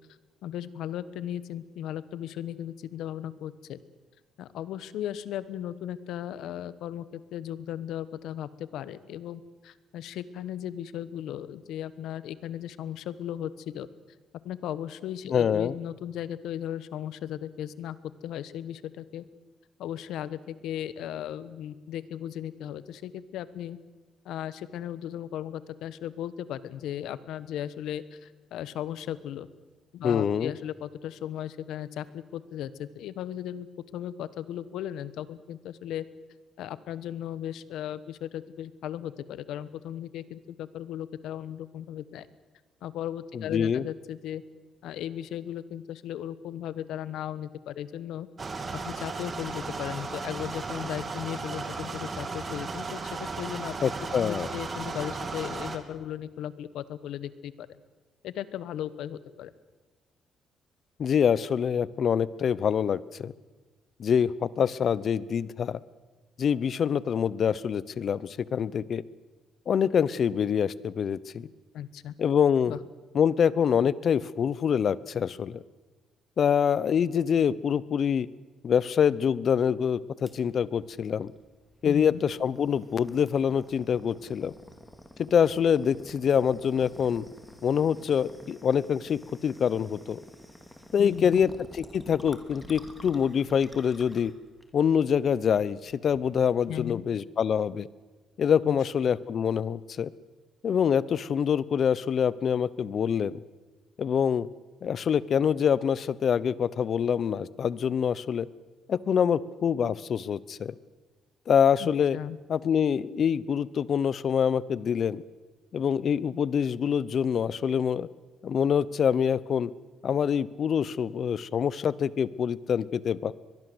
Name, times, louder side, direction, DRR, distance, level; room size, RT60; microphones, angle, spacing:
voice 1, 0.4-3.8 4.4-13.9 14.4-18.0 18.2-19.2 19.8-23.8 24.2-29.5 29.9-33.7 33.9-36.0 36.6-42.3 42.8-44.4 44.8-48.3 48.7-53.0 53.4-53.7 54.2-57.7 58.2-59.5 71.7-72.1 72.7-72.8 81.8-82.2 91.0-91.4 96.7-97.0 98.6-98.8 111.8-112.4, left 11 dB, 85° left, 16 dB, 1.2 m, -36 dB
voice 2, 15.3-15.7 30.0-30.5 43.3-43.8 53.8-54.5 61.0-63.3 64.0-65.8 66.4-69.0 69.7-71.5 72.2-72.7 73.1-75.6 76.4-78.3 78.6-81.3 81.8-84.5 85.2-87.2 87.6-90.2 90.9-91.5 91.7-94.3 94.7-97.9 98.4-100.1 100.6-103.4 104.0-104.5 104.8-108.5 108.9-110.7 111.5-112.2 112.5-115.2 115.7-118.1 118.4-119.7 120.0-123.3, left 7 dB, 55° left, 20 dB, 0.9 m, -25 dB
Vintage Cadillac Turn On Off Engine, 48.4-55.8, right 4 dB, 35° right, 3.1 m, -35 dB
sound 1, 80.3-96.5, left 1 dB, 5° left, 3.3 m, -50 dB
23.0 x 21.0 x 8.0 m, 1.3 s
cardioid pair, 90°, 0 cm